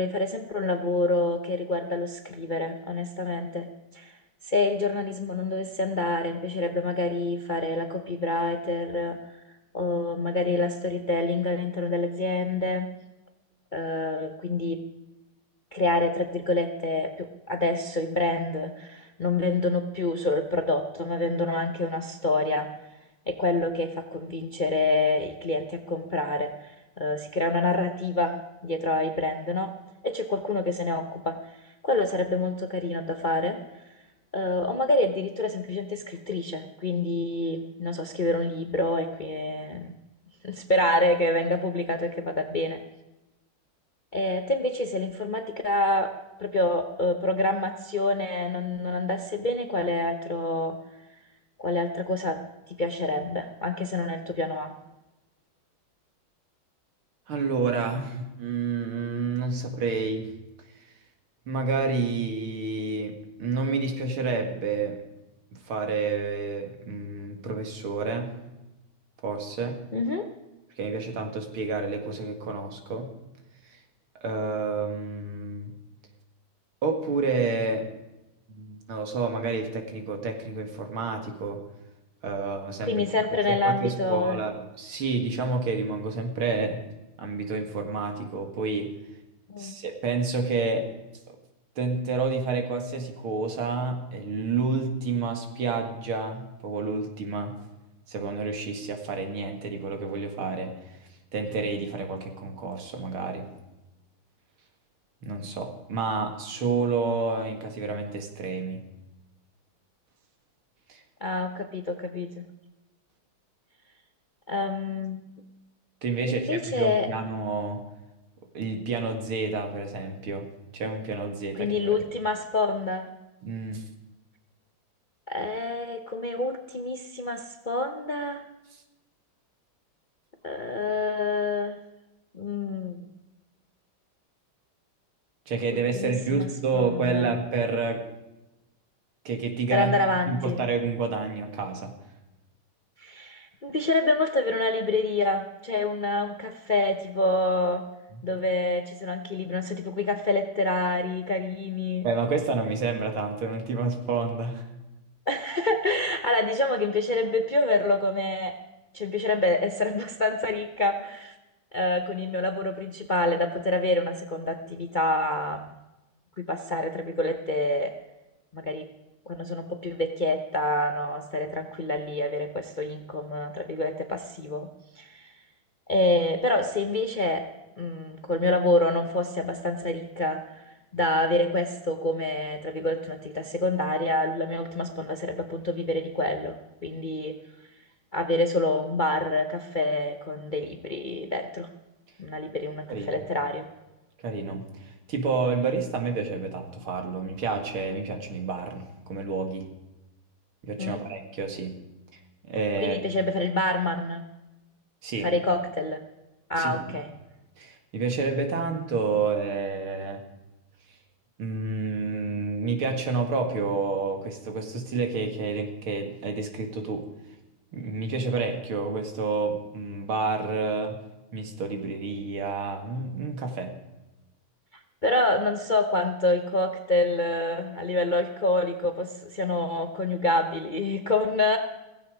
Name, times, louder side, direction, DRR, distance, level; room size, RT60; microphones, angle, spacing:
voice 1, 0.0-3.7 3.9-4.2 4.4-9.4 9.7-12.9 13.7-14.8 15.7-22.7 23.3-29.7 30.0-33.6 34.3-39.9 40.4-42.8 44.1-46.1 46.4-50.8 51.6-52.4 52.7-54.7 69.9-70.3 82.8-84.4 89.5-89.7 111.2-112.4 114.5-115.2 116.2-117.1 121.5-123.1 125.3-128.4 130.4-131.8 132.3-133.0 135.7-136.5 136.7-137.3 139.7-140.6 143.0-147.8 148.2-152.0 155.3-158.5 158.9-161.3 161.7-165.7 166.4-167.9 168.5-168.9 169.3-174.7 175.0-175.3 175.9-177.5 177.8-180.6 180.9-187.4 188.1-191.7 192.2-193.7 200.8-201.0 202.8-204.2 205.2-206.0 206.5-207.1 225.0-231.6, left 2 dB, 45° left, 5 dB, 0.6 m, -27 dB
voice 2, 57.3-60.3 61.5-65.0 65.5-68.3 69.2-69.8 70.8-73.1 73.7-73.8 74.2-75.7 76.8-77.9 78.5-81.6 82.2-82.9 83.5-86.8 87.2-88.9 89.6-90.9 91.8-97.6 98.1-100.8 101.3-103.5 105.2-108.8 110.9-111.0 116.0-117.8 118.5-120.5 120.7-122.0 123.4-123.9 135.5-138.0 139.2-140.0 140.3-141.9 152.0-154.7 192.9-193.2 194.2-199.7 200.6-201.8 202.5-203.0 205.0-205.3 206.6-207.0 207.6-210.2 211.4-217.1 217.7-221.0 221.3-223.8, right 4 dB, 85° right, 5 dB, 2.8 m, -29 dB
16.0 x 16.0 x 5.0 m, 1.0 s
omnidirectional pair, 2.3 m